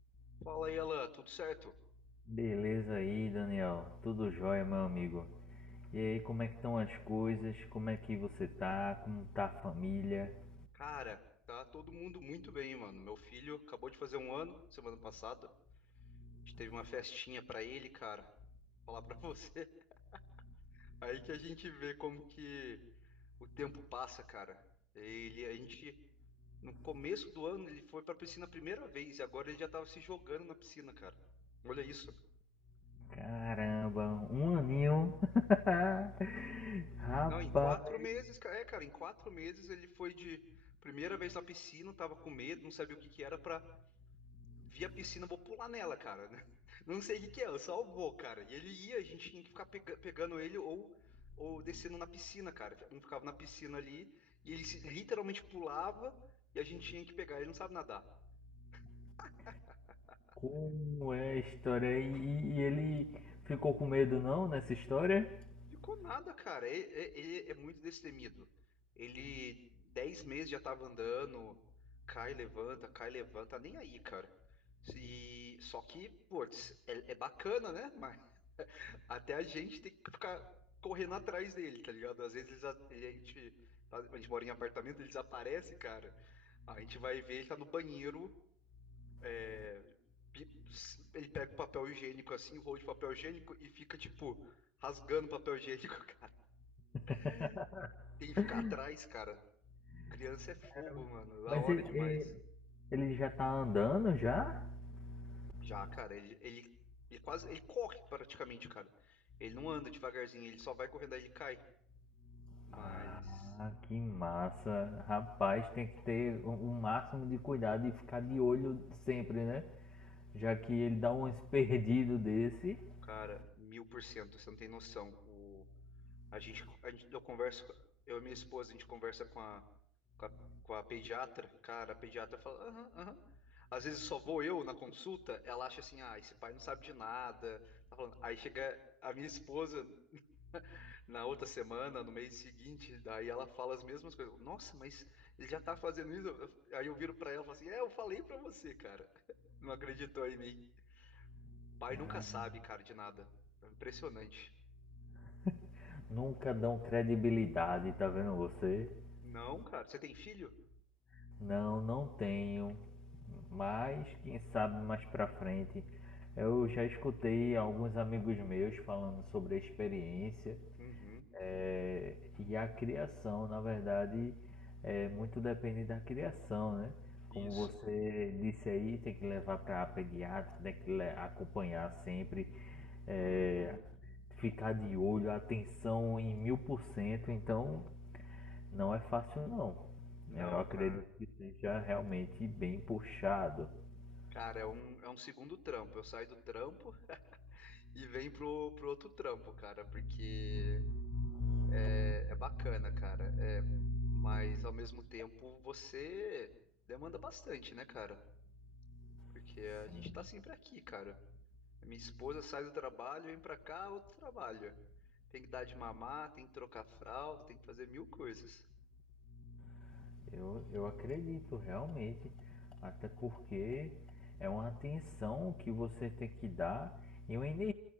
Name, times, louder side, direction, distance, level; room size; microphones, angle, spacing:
voice 1, 0.4-1.7 10.7-11.2 11.5-15.5 16.6-18.3 18.9-19.7 20.8-22.8 23.6-24.6 24.9-25.9 26.6-31.1 31.6-32.1 37.3-43.6 44.6-50.9 51.4-56.1 56.5-58.0 58.7-58.8 59.2-59.7 65.7-68.4 69.0-71.5 72.1-74.3 74.8-78.2 78.6-80.4 80.8-83.5 83.9-88.3 89.2-89.9 90.3-94.6 94.8-96.3 97.1-97.6 98.2-99.4 100.1-102.2 105.6-106.7 107.1-111.6 112.7-113.6 123.1-125.6 126.3-129.6 130.2-130.3 130.6-133.2 133.5-140.2 140.5-149.1 149.6-150.6 150.9-151.3 151.8-153.2 153.6-154.5 159.2-160.5 170.8-171.2 177.3-177.7 183.2-183.8 190.3-191.0 194.3-197.2 197.5-200.8 201.7-203.6 204.1-206.5 206.9-208.2 209.5-211.2 211.8-214.7 215.3-218.6, left 8 dB, 45° left, 2.9 m, -46 dB
voice 2, 2.3-10.5 33.1-38.1 60.4-65.7 97.0-97.9 98.4-98.7 99.9-100.3 100.7-101.0 101.5-102.4 102.9-105.8 112.5-123.1 152.1-152.4 155.1-159.4 161.1-170.7 170.9-171.0 171.3-183.8 184.0-191.0 191.4-194.4 199.9-204.7 209.9-210.1 219.6-227.7, left 4 dB, 30° left, 1.9 m, -38 dB
27.5 x 16.5 x 6.4 m
hypercardioid pair, 65°, 4 cm